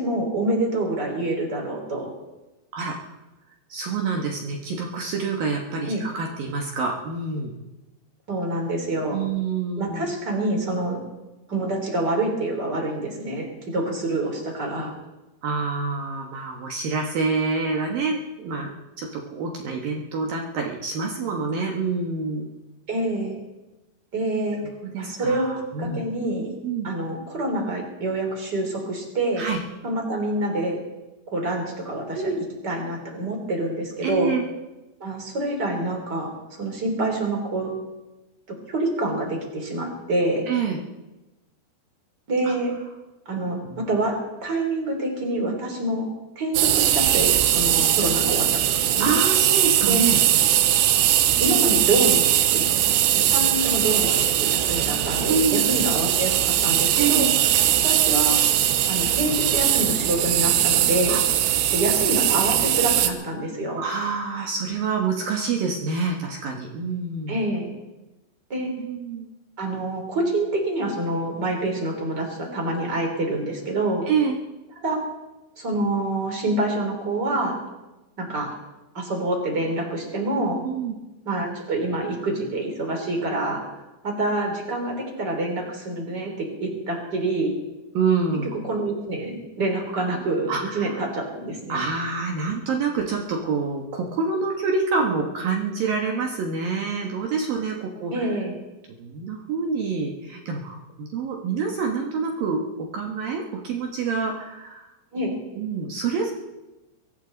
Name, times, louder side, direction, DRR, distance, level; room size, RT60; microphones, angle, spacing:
voice 1, 0.0-2.1 5.9-6.0 8.3-9.2 9.8-11.0 11.5-14.9 22.9-23.4 24.1-24.6 25.0-25.5 25.8-26.6 26.8-29.4 29.8-30.8 31.3-32.2 32.6-34.3 35.0-36.3 36.6-37.7 38.7-40.4 42.3-42.7 43.3-44.2 44.4-46.1 46.4-49.1 49.9-50.0 51.4-52.8 53.2-57.3 57.8-58.4 58.9-61.2 61.7-63.8 67.3-67.7 68.5-68.7 69.6-74.1 74.8-74.9 75.6-77.6 78.2-78.5 78.9-80.6 81.2-83.6 84.0-87.5 88.5-91.8 98.1-98.5 105.1-105.4, right 2 dB, 25° right, 1 dB, 3.4 m, -26 dB
voice 2, 2.7-3.1 3.7-7.5 9.1-10.1 15.4-22.5 24.9-26.0 26.6-26.9 29.4-29.6 32.1-32.4 34.0-34.5 40.5-40.8 42.4-42.5 43.7-43.8 49.0-50.2 55.3-55.7 56.9-57.4 61.1-61.2 63.8-67.4 68.8-69.3 74.1-74.4 80.6-81.0 87.9-88.6 90.5-91.0 91.7-98.3 99.0-104.9 105.6-106.3, right 4 dB, 65° right, 0 dB, 2.4 m, -27 dB
sound 1, 46.5-63.1, right 12 dB, 85° right, 3.6 m, -20 dB
23.5 x 14.5 x 4.1 m, 1.0 s
omnidirectional pair, 5.8 m